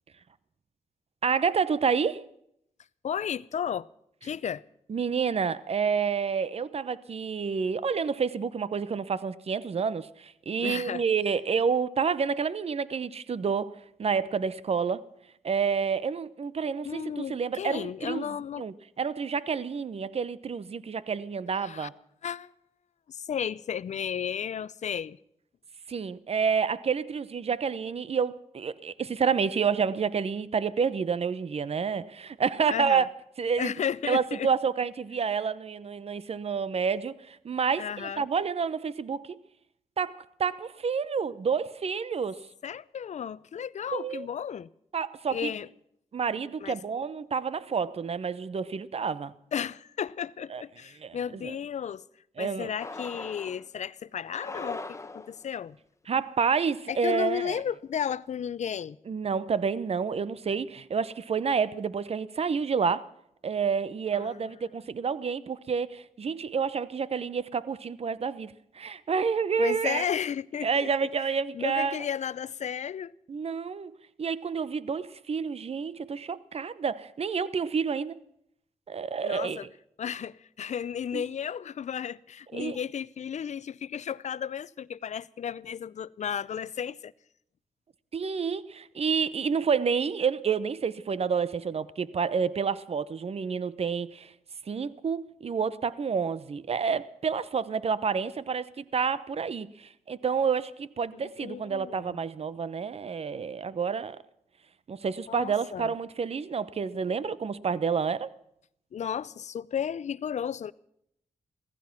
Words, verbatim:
Agatha, tu tá aí? Oi, tô. Diga. Menina, é, eu tava aqui olhando o Facebook, uma coisa que eu não faço há uns quinhentos anos, e eu tava vendo aquela menina que a gente estudou na época da escola. É, eu não, hum, peraí, não sei se tu se Hum, lembra, era um quem? Eu não, não... triozinho, era um trio Jaqueline, aquele triozinho que Jaqueline andava. Ah, sei, sei. Meu, sei. Sim, é, aquele triozinho de Jaqueline, e eu, e- sinceramente, eu achava que Jaqueline estaria perdida, né, hoje em dia, né? Aham. Se- Pela situação que a gente via ela no, no, no ensino médio, mas eu Aham. tava olhando ela no Facebook, tá, tá com filho, dois filhos. Sério? Que legal, que bom. Tá- só É, que marido, que é mas, bom, não tava na foto, né? Mas os dois filhos tava. meu Deus. Mas será que, será que separaram? O que que aconteceu? Rapaz, É que eu não me é. lembro dela com ninguém. Não, também não. Eu não sei. Eu acho que foi na época, depois que a gente saiu de lá. É, e ela deve ter Ah, conseguido alguém, porque, gente, eu achava que Jaqueline ia ficar curtindo pro resto da vida. pois Eu é. achava que ela ia Nunca ficar. queria nada sério. Não. E aí, quando eu vi dois filhos, gente, eu tô chocada. Nem eu tenho filho ainda. Nossa, É, e nem eu. Ninguém é, tem filho, a gente fica chocada mesmo, porque parece que gravidez ado- na adolescência. Sim, e, e não foi nem. Eu, eu nem sei se foi na adolescência ou não, porque pa- é, pelas fotos, um menino tem cinco e o outro tá com onze. É, pelas fotos, né? Pela aparência, parece que tá por aí. Então eu acho que pode ter sido quando ela tava Hum, mais nova, né? É, agora, não sei se os pais dela ficaram Nossa. muito felizes, não, porque você lembra como os pais dela eram? Nossa, super rigoroso.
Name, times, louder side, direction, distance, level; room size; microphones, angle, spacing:
voice 1, 1.2-2.2 4.9-13.7 14.0-15.0 15.4-18.3 18.6-21.9 25.9-33.0 33.4-33.7 34.0-39.4 40.0-42.5 43.9-44.3 44.9-45.5 46.1-49.3 50.5-50.6 51.0-51.6 52.4-52.7 56.1-57.6 59.1-63.1 63.4-70.1 70.6-72.0 73.3-73.9 74.2-78.2 78.9-79.6 81.1-81.2 82.5-82.8 88.1-94.3 94.7-104.2 104.9-108.3, right 6 dB, 50° right, 0.8 m, -29 dB
voice 2, 3.0-3.9 4.2-4.6 10.6-11.0 16.8-18.6 21.6-21.9 22.2-22.5 23.1-25.2 32.7-33.1 33.6-34.5 37.8-38.3 42.6-44.7 45.3-45.7 46.6-46.8 49.5-52.0 52.4-54.8 55.1-55.8 56.9-59.0 64.1-64.5 69.6-70.9 71.2-73.1 79.2-79.7 80.0-87.1 101.2-102.2 105.3-105.9 108.9-110.7, left 8 dB, 60° left, 0.6 m, -34 dB
sound 1, 52.8-53.6 54.3-55.4, left 3 dB, 20° left, 1.1 m, -39 dB
16.0 x 15.0 x 5.9 m
cardioid pair, 60°, 13 cm